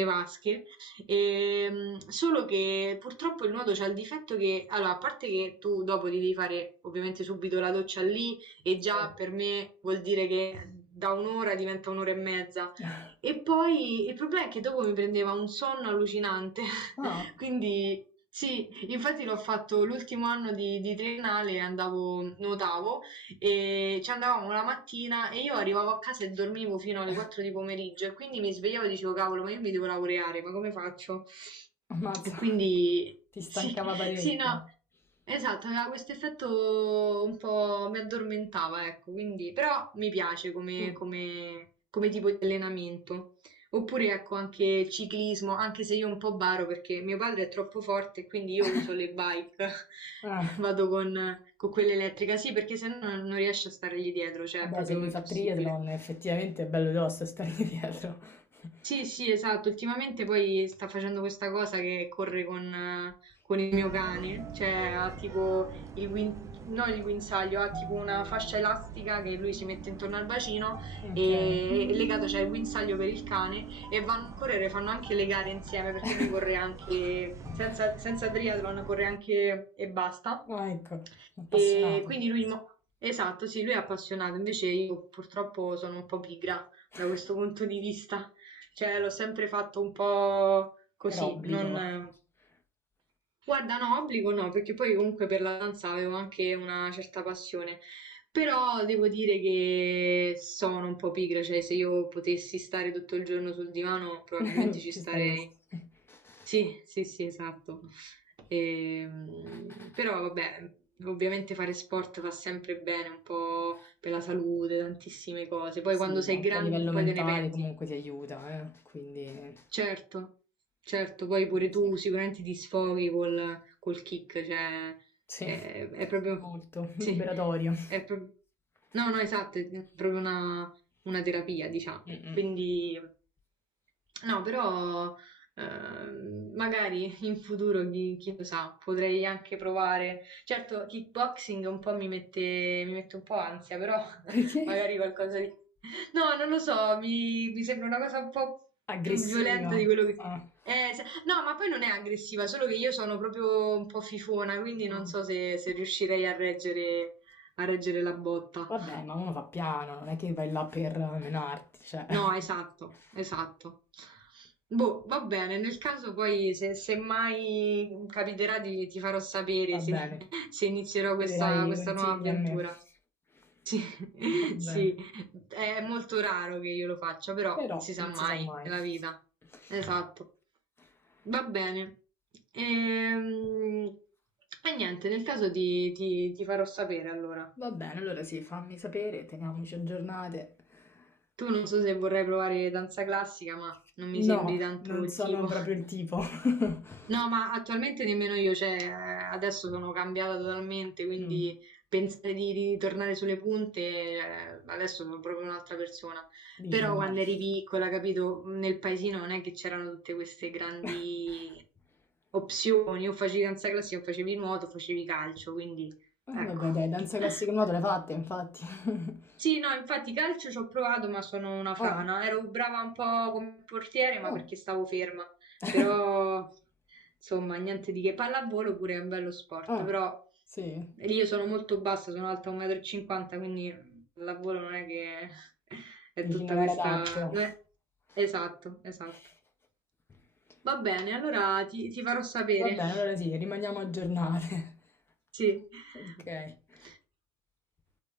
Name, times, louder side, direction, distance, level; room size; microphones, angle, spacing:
voice 1, 0.0-18.0 18.3-31.7 32.2-33.1 33.5-34.6 35.3-41.7 41.9-43.2 43.5-55.7 58.8-80.4 81.5-82.6 83.0-90.7 91.0-92.1 93.5-105.4 106.5-108.2 108.5-110.7 111.0-117.4 119.7-120.3 120.9-124.9 125.5-126.4 127.0-127.2 127.9-128.3 128.9-130.7 131.1-132.0 132.4-133.1 134.2-145.6 145.8-148.5 149.1-150.2 150.7-158.9 162.1-170.0 170.3-172.7 173.7-179.2 179.7-180.1 181.2-181.9 182.5-183.9 184.6-187.5 191.4-195.6 197.1-211.6 212.3-215.9 216.3-216.8 217.2-217.4 219.4-226.5 226.9-230.2 231.0-237.5 238.2-239.1 240.6-242.8 245.3-246.3 246.8-247.0, right 4 dB, 40° right, 0.8 m, -31 dB
voice 2, 12.8-13.1 17.0-17.3 27.1-27.3 31.9-32.5 33.4-34.6 40.8-40.9 48.6-48.9 50.2-50.6 54.6-58.9 71.0-71.6 76.0-76.4 77.5-77.8 80.5-81.1 81.4-82.0 86.9-87.2 91.1-91.9 104.4-105.5 105.7-106.5 109.5-109.9 116.1-119.6 125.3-125.7 126.4-128.0 132.1-132.4 144.3-144.8 148.9-149.9 150.2-150.4 154.9-155.1 158.7-162.3 169.7-170.2 171.2-172.8 174.4-174.9 177.6-178.8 179.5-179.8 180.8-180.9 187.6-191.0 194.1-197.1 201.2-201.5 206.6-207.3 210.8-211.4 216.3-219.4 221.8-222.1 224.2-224.4 225.6-226.0 229.7-229.9 230.6-230.9 236.2-237.5 238.1-238.2 239.1-239.3 242.6-244.8 246.0-246.9, left 3 dB, 20° left, 0.6 m, -34 dB
Amsterdam Street Art Market Harp, 63.7-79.2, right 6 dB, 25° right, 0.3 m, -41 dB
3.5 x 2.1 x 3.2 m
hypercardioid pair, 75°, 12 cm